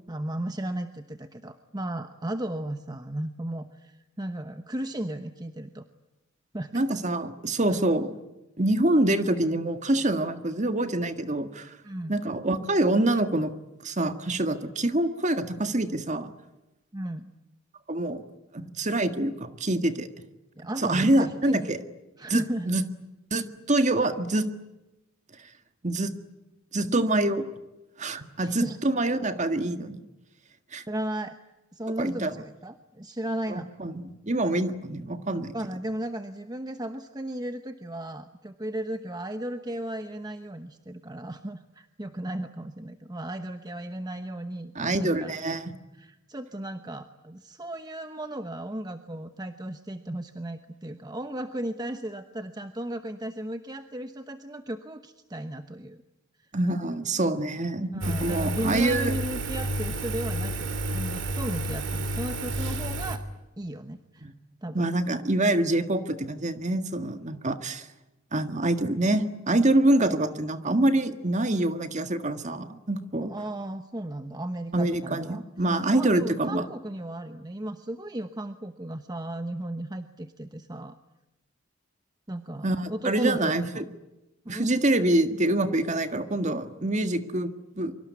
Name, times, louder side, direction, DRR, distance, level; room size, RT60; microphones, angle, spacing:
voice 1, 0.1-5.8 6.5-6.9 7.7-7.8 11.8-12.1 16.9-17.3 20.6-21.7 22.2-22.7 28.4-28.8 30.9-31.4 31.7-33.7 35.5-45.4 45.9-56.0 57.9-63.2 63.6-64.3 64.6-64.8 73.2-75.4 75.9-81.0 82.3-83.9 84.4-84.7, right 1 dB, 20° right, 8 dB, 1.0 m, -35 dB
voice 2, 6.7-8.1 8.6-11.7 12.1-13.5 13.8-16.3 17.9-18.2 18.5-20.1 20.8-21.8 22.3-22.8 23.3-24.5 25.8-26.1 26.7-27.4 28.0-30.0 30.7-30.8 32.0-32.3 33.5-35.5 44.8-45.7 56.5-59.2 64.2-64.3 64.7-67.9 68.3-73.3 74.7-76.7 82.6-83.9 84.5-87.9, right 1 dB, 35° right, 9 dB, 1.7 m, -26 dB
Engine, 58.0-63.2, right 1 dB, 60° right, 2.9 m, -30 dB
24.5 x 24.5 x 9.5 m, 0.96 s
head